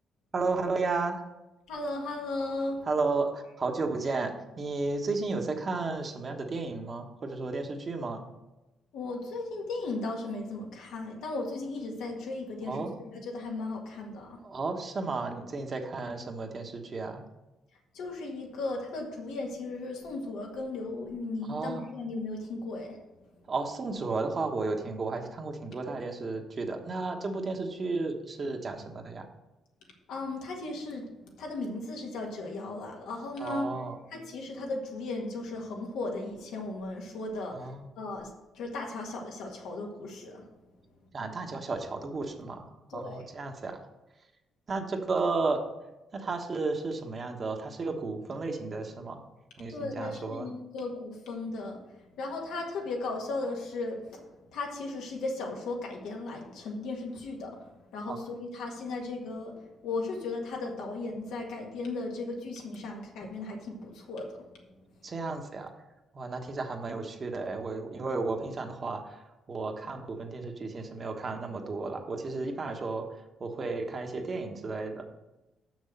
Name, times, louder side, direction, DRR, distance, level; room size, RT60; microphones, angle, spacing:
voice 1, 0.3-1.2 2.9-8.2 12.7-12.9 14.4-17.2 21.5-21.9 23.5-29.3 33.4-34.0 37.5-37.9 41.1-43.8 44.7-45.6 46.1-49.2 49.6-50.5 58.1-58.2 65.0-65.7 66.1-75.0, right 3 dB, 40° right, 4 dB, 1.2 m, -33 dB
voice 2, 1.7-2.8 8.9-14.4 17.9-23.0 30.1-31.1 31.4-33.7 34.1-38.3 38.5-40.4 42.9-43.2 49.7-54.2 54.5-57.6 57.9-59.5 59.8-64.4, left 2 dB, 85° left, 0 dB, 1.8 m, -36 dB
6.4 x 6.2 x 6.7 m, 1.0 s
cardioid pair, 90°, 0 cm